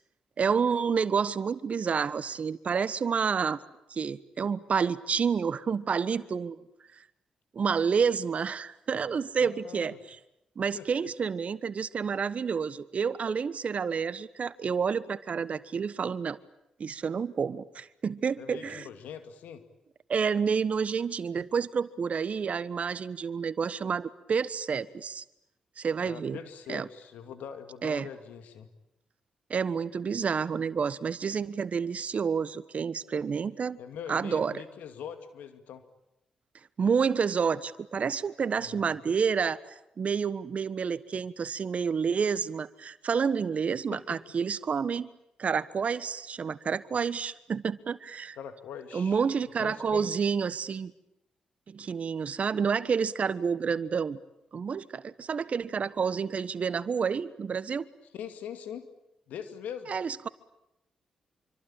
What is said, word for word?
É um negócio muito bizarro, assim, ele parece uma que é um palitinho, um palito, um uma lesma, eu não sei o que que é, mas quem experimenta diz que é maravilhoso. Eu, além de ser alérgica, eu olho para a cara daquilo e falo: "Não, isso eu não como". É meio nojento, assim? É meio nojentinho. Depois procura aí a imagem de um negócio chamado Percebes. Você vai Ah, ver. É, percebes. Eu vou dar, eu vou dar uma é, olhadinha, sim. é muito bizarro o negócio, mas dizem que é delicioso. Quem experimenta É, meu, é meio, adora. meio que exótico mesmo, então. Muito exótico. Parece um pedaço de Uhum. madeira, meio, meio melequento, assim, meio lesma. Falando em lesma, aqui eles comem caracóis, chama caracóis. Um Caracóis. monte de Parece bem. caracolzinho assim, pequenininho, sabe? Não é aquele escargot grandão. Um monte de, ca- sabe aquele caracolzinho que a gente vê na rua aí, no Brasil? Sim, sim, sim. Desses mesmo. É, eles comem.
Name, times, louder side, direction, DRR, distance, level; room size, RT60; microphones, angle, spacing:
voice 1, 0.4-3.6 3.9-6.6 7.5-10.2 10.6-16.4 16.8-18.9 20.1-25.2 25.8-26.4 26.7-26.9 27.8-28.1 29.5-33.8 34.1-34.6 36.8-39.6 40.0-45.1 45.4-48.4 48.9-50.9 51.7-54.2 54.5-57.9 59.9-60.3, right 6 dB, 55° right, 16 dB, 1.2 m, -29 dB
voice 2, 9.4-10.0 10.7-11.1 18.4-19.6 26.0-28.7 33.8-35.8 38.6-39.0 43.9-44.2 48.4-49.2 49.6-50.1 58.1-58.9 59.3-59.9, left 8 dB, 80° left, 9 dB, 2.4 m, -42 dB
26.5 x 25.0 x 8.8 m, 0.87 s
supercardioid pair, 45°, 3 cm